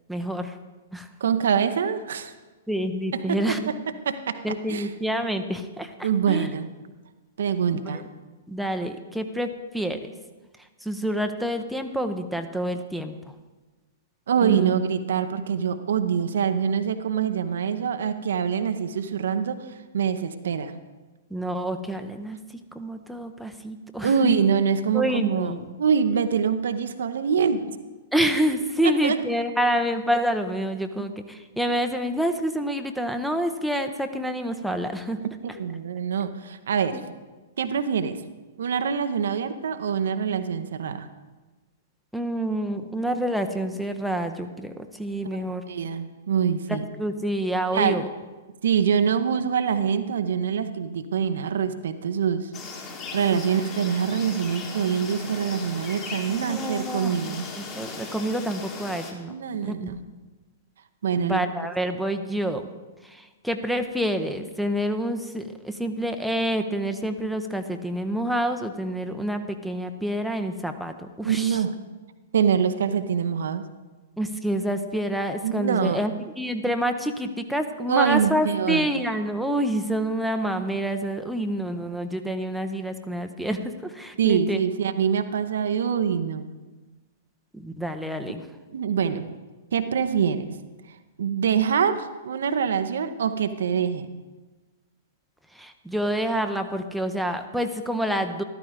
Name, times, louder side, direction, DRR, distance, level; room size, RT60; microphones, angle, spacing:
voice 1, 0.1-0.6 0.9-1.1 2.7-3.7 4.4-6.5 7.7-8.1 8.5-10.0 10.8-13.1 14.4-14.8 21.3-22.4 22.7-24.3 24.9-25.7 28.1-35.2 36.9-37.0 42.1-45.6 46.7-48.1 53.3-53.4 56.3-57.2 57.6-59.3 59.6-60.0 61.2-62.7 63.0-71.6 74.2-84.6 87.5-88.4 95.5-98.4, right 1 dB, ahead, 5 dB, 0.7 m, -28 dB
voice 2, 1.2-2.3 3.1-3.6 4.0-4.4 4.7-4.9 6.0-6.7 7.4-8.0 14.3-19.6 19.9-20.7 24.0-25.5 25.8-27.6 28.8-29.2 35.6-37.0 37.6-38.2 38.6-41.1 45.7-46.8 47.7-48.0 48.6-52.5 53.1-57.4 59.3-60.0 61.0-61.4 71.2-71.7 72.3-73.6 75.4-76.0 77.9-78.9 84.2-86.5 88.7-89.3 89.7-90.5 91.2-94.1, right 7 dB, 60° right, 9 dB, 0.7 m, -24 dB
sound 1, 52.5-59.1, left 4 dB, 30° left, 2.2 m, -37 dB
13.5 x 12.5 x 3.7 m, 1.2 s
figure-of-eight pair, 110°, 0 cm